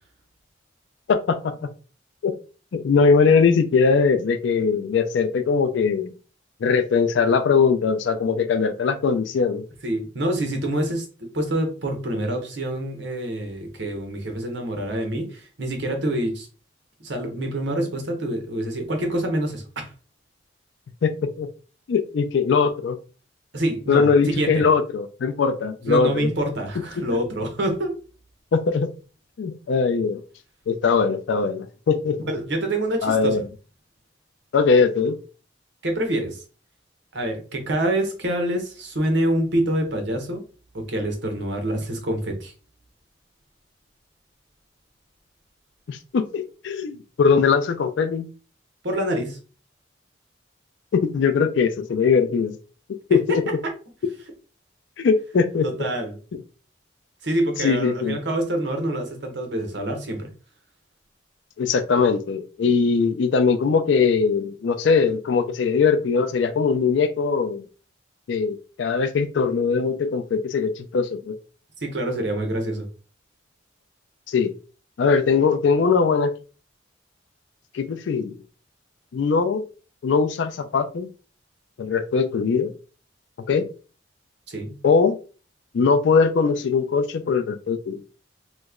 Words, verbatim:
No hay manera ni siquiera de, de que, de hacerte como que repensar la pregunta, o sea, como que cambiarte las condiciones. Sí, no, sí, si tú me hubieses puesto de- por primera opción eh, que mi jefe se enamorara de mí, ni siquiera te hubiese, o sea, mi primera respuesta te hubiese hubiese sido cualquier cosa menos eso. Y que lo otro, Sí, pero no no, he dicho que es lo siguiente. otro, no importa, No, lo no me otro. importa lo otro. Ay, Dios. Está bueno, está bueno. Bueno, yo te tengo una A chistosa. ver, ok, ok. ¿Qué prefieres? A ver, que cada vez que hables suene un pito de payaso o que al estornudar lances confeti. ¿Por dónde lanzo el confeti? Por la nariz. Yo creo que eso sería divertido. Total. Sí, sí, porque Sí, sí, al, al fin y al sí. cabo estornudar no lo haces tantas veces, hablar siempre. Exactamente. Y, y también como que, no sé, como que sería divertido, sería como un muñeco que cada vez que estornude bote confeti sería chistoso, pues. Sí, claro, sería muy gracioso. Sí. A ver, tengo, tengo una buena aquí. ¿Qué prefieres? No, no usar zapatos el resto de tu vida, ¿ok? Sí. O no poder conducir un coche por el resto de tu vida.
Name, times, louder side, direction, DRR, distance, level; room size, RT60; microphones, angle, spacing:
voice 1, 1.1-1.7 2.2-2.3 2.7-6.1 6.6-9.6 21.0-21.5 21.9-23.0 23.9-26.3 28.5-28.9 29.4-30.2 30.7-32.3 33.0-33.5 34.5-35.2 45.9-48.3 50.9-52.6 53.1-53.4 55.0-55.7 57.6-58.2 61.6-67.6 68.3-71.4 74.3-74.5 75.0-76.3 77.7-78.4 79.1-79.6 80.0-81.1 81.8-82.7 83.4-83.7 84.8-85.2 85.7-88.0, left 5 dB, 70° left, 8 dB, 0.3 m, -21 dB
voice 2, 9.8-16.5 17.0-19.9 23.5-24.6 25.9-28.0 32.3-33.4 35.8-36.4 37.1-40.4 40.7-42.5 48.8-49.4 53.1-53.7 55.6-56.2 57.2-60.3 71.8-72.9 84.5-84.7, right 1 dB, 65° right, 4 dB, 0.9 m, -26 dB
3.0 x 2.1 x 3.5 m, 0.36 s
head